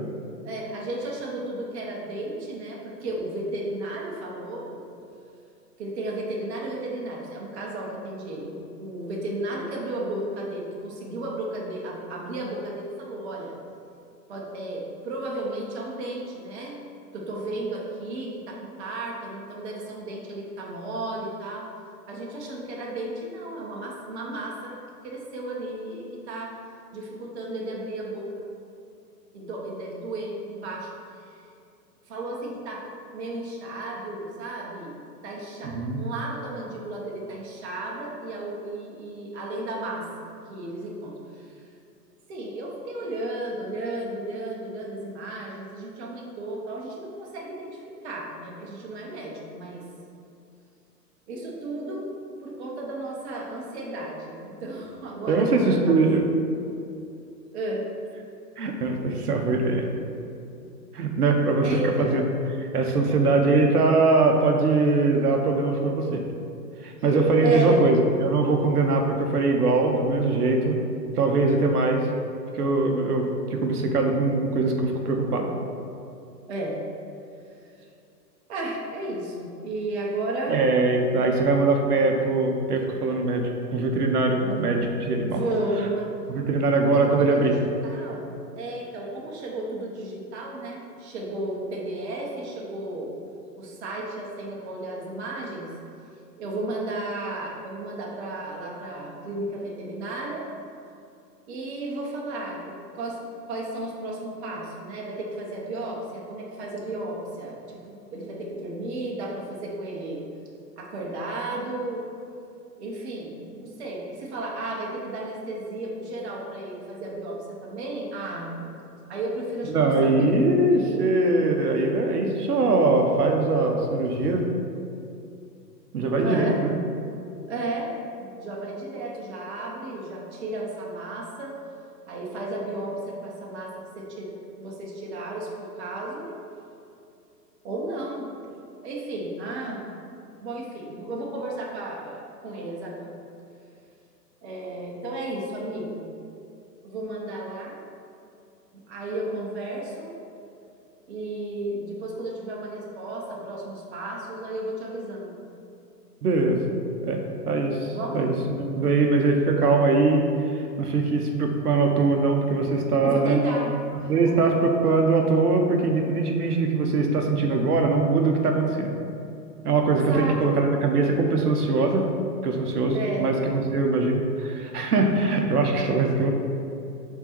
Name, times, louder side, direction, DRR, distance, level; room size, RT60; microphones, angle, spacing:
voice 1, 0.4-4.9 5.8-13.5 14.3-16.8 17.1-21.7 22.1-24.8 25.0-26.6 26.9-28.4 29.3-30.9 31.3-31.4 32.1-32.9 33.1-35.0 35.2-41.6 42.3-49.8 51.3-52.1 52.4-56.3 57.5-57.8 61.6-62.2 67.4-67.8 76.5-76.8 78.5-80.7 85.2-86.1 86.9-93.2 93.6-95.7 96.4-100.5 101.5-110.2 110.8-112.1 112.8-118.7 119.1-121.1 126.2-126.6 127.5-127.9 128.2-131.6 132.1-136.4 137.6-138.3 138.7-139.9 140.4-143.2 144.4-146.0 146.8-147.8 148.7-150.1 151.1-155.4 157.8-158.2 158.8-158.9 163.0-163.7 164.0-164.4 164.7-164.9 169.9-170.5 172.9-173.3, right 2 dB, 40° right, -3 dB, 1.1 m, -33 dB
voice 2, 55.3-56.2 58.6-59.9 60.9-62.3 62.6-66.2 66.8-70.8 71.2-72.0 72.5-75.5 80.5-85.4 86.3-87.5 119.7-124.4 125.9-126.7 156.2-156.6 157.0-157.2 157.5-163.4 164.1-168.9 169.6-172.1 172.4-176.3, right 3 dB, 65° right, 3 dB, 1.0 m, -22 dB
5.8 x 3.8 x 4.4 m, 2.5 s
figure-of-eight pair, 125°, 50 cm